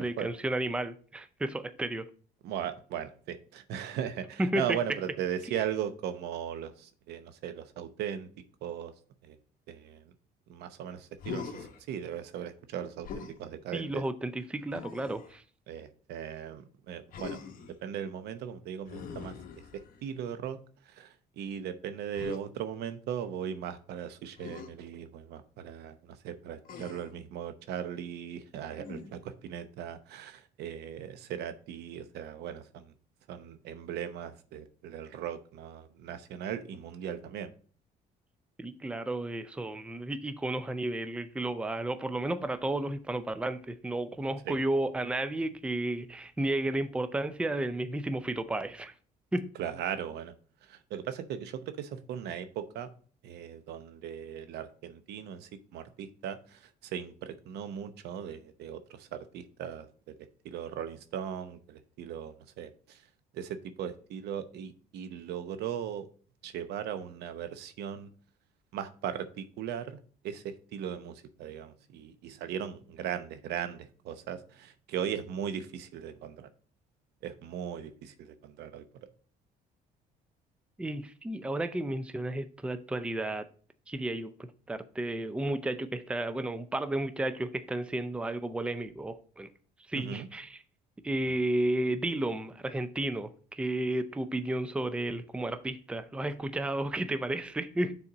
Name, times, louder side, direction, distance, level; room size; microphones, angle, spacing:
voice 1, 0.0-2.1 4.4-4.8 13.7-15.4 38.6-48.9 49.3-49.5 80.8-83.5 83.9-84.3 84.7-89.5 89.9-90.6 91.0-98.0, right 1 dB, 5° right, 0.5 m, -32 dB
voice 2, 2.4-8.3 8.6-8.9 9.2-9.4 9.7-10.0 10.5-14.0 15.7-17.4 17.8-19.3 19.7-20.6 20.9-32.9 33.3-37.5 44.4-44.6 49.6-50.3 50.6-52.9 53.2-60.1 60.4-63.0 63.3-66.1 66.4-68.1 68.7-76.5 77.2-78.8 89.9-90.3, right 9 dB, 75° right, 0.8 m, -38 dB
Human voice, 11.2-11.8 13.0-13.4 14.7-15.4 17.1-17.8 18.9-20.1 22.1-22.4 24.4-24.7 26.7-27.2 28.8-29.3, left 6 dB, 55° left, 1.1 m, -42 dB
6.9 x 4.2 x 5.0 m
cardioid pair, 110°, 17 cm